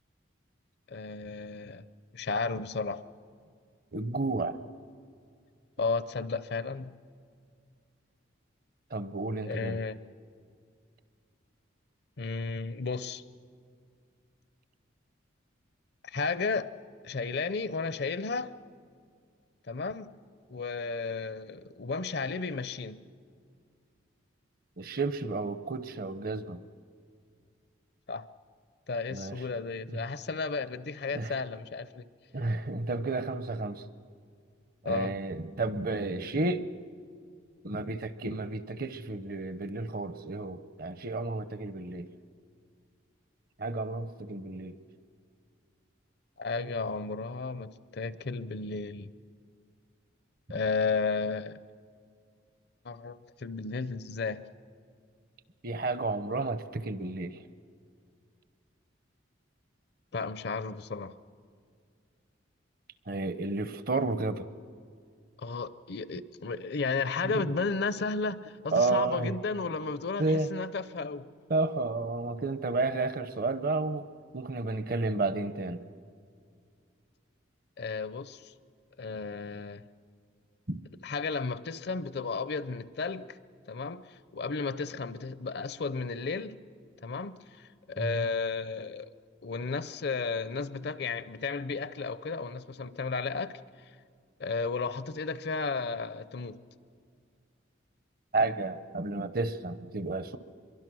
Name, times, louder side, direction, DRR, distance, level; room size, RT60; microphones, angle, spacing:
voice 1, 0.9-1.8 2.1-3.0 5.8-6.9 9.4-10.0 12.2-13.2 16.0-16.7 17.0-18.5 19.7-20.1 20.5-23.0 28.1-28.3 28.9-32.0 34.8-35.1 46.4-49.1 50.5-51.5 52.8-54.4 60.1-61.2 65.4-71.3 77.8-78.5 79.0-79.8 81.0-83.4 83.7-84.0 84.3-86.6 87.0-89.1 89.4-93.5 94.4-96.6, left 4 dB, 55° left, 15 dB, 0.6 m, -33 dB
voice 2, 3.9-4.6 8.9-9.8 24.8-26.6 29.1-29.4 29.9-30.0 31.1-31.3 32.3-33.8 34.8-36.7 37.6-42.1 43.6-44.8 55.6-57.4 63.1-64.5 67.2-67.5 68.7-69.3 70.2-70.5 71.5-74.1 74.3-75.8 80.7-80.8 88.0-88.3 98.3-100.4, right 3 dB, 50° right, 13 dB, 0.7 m, -31 dB
24.5 x 22.5 x 6.2 m, 2.2 s
head